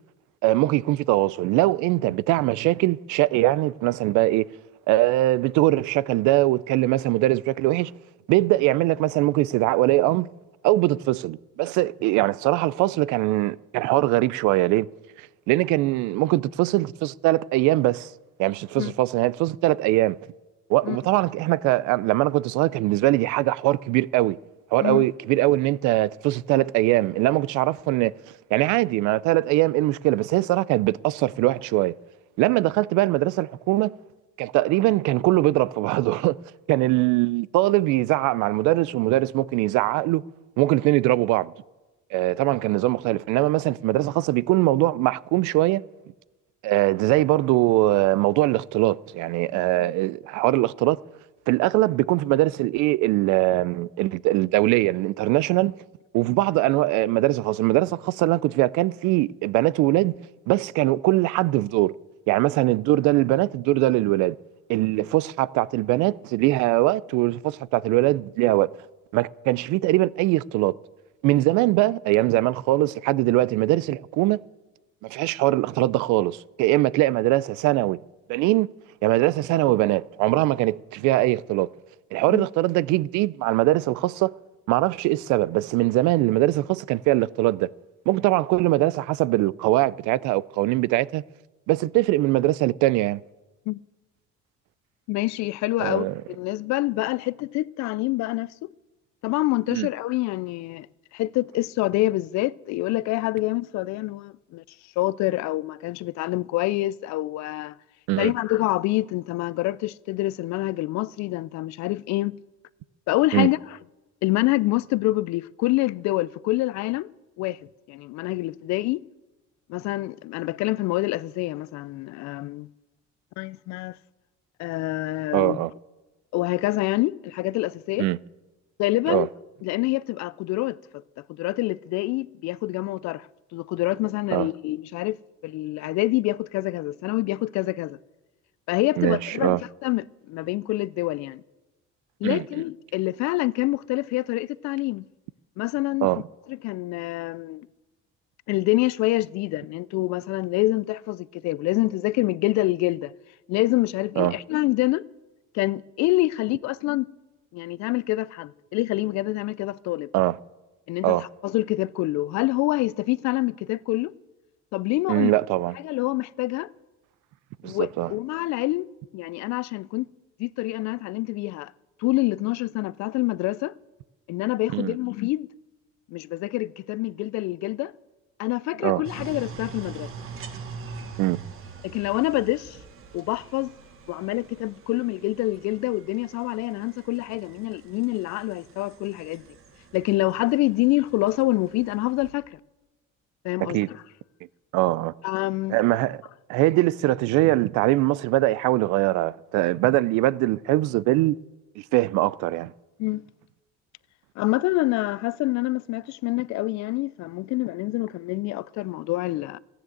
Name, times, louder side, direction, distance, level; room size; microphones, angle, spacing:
voice 1, 0.4-4.5 4.9-7.9 8.3-10.3 10.6-14.9 15.5-18.1 18.4-20.2 20.7-24.4 24.7-28.1 28.5-31.9 32.4-33.9 34.4-36.4 36.7-40.2 40.6-41.5 42.1-45.8 46.6-51.0 51.5-55.7 56.1-60.1 60.5-61.9 62.3-64.4 64.7-68.7 69.1-70.7 71.2-74.4 75.0-78.0 78.3-78.7 79.0-81.7 82.1-84.3 84.7-87.7 88.1-91.2 91.7-93.2 95.8-96.1 99.7-99.9 108.1-108.3 113.3-113.5 125.3-125.7 128.0-128.2 129.1-129.3 134.3-134.5 139.0-139.6 142.2-142.4 146.0-146.2 154.2-154.4 160.1-160.4 161.0-161.2 165.1-165.7 167.6-168.1 174.7-175.0 178.8-179.0 181.2-181.4 193.6-193.9 194.7-195.1 195.7-196.2 196.5-201.4 201.9-202.7, right 17 dB, 80° right, 0.4 m, -21 dB
voice 2, 95.1-98.7 99.2-100.9 101.1-104.6 105.0-107.8 108.2-112.4 113.1-113.6 114.2-117.1 117.4-119.0 119.7-122.7 123.4-124.0 124.6-125.6 126.3-128.1 128.8-129.3 129.6-130.8 131.3-133.3 133.5-135.2 135.4-138.0 138.7-141.4 142.2-145.1 145.6-146.1 146.5-147.7 148.5-153.1 153.5-155.0 155.5-157.1 157.5-160.1 160.9-164.1 164.7-165.3 165.8-166.7 167.6-168.9 169.1-170.1 170.4-171.7 172.0-173.7 174.3-175.5 176.1-177.9 178.4-180.1 181.8-182.8 183.1-183.7 184.1-189.4 189.9-192.6 193.4-194.0 195.2-195.8 203.0-203.2 204.4-209.6, left 18 dB, 70° left, 0.4 m, -26 dB
sound 1, 179.0-192.3, right 5 dB, 45° right, 1.6 m, -44 dB
14.5 x 10.0 x 7.8 m
cardioid pair, 120°, 29 cm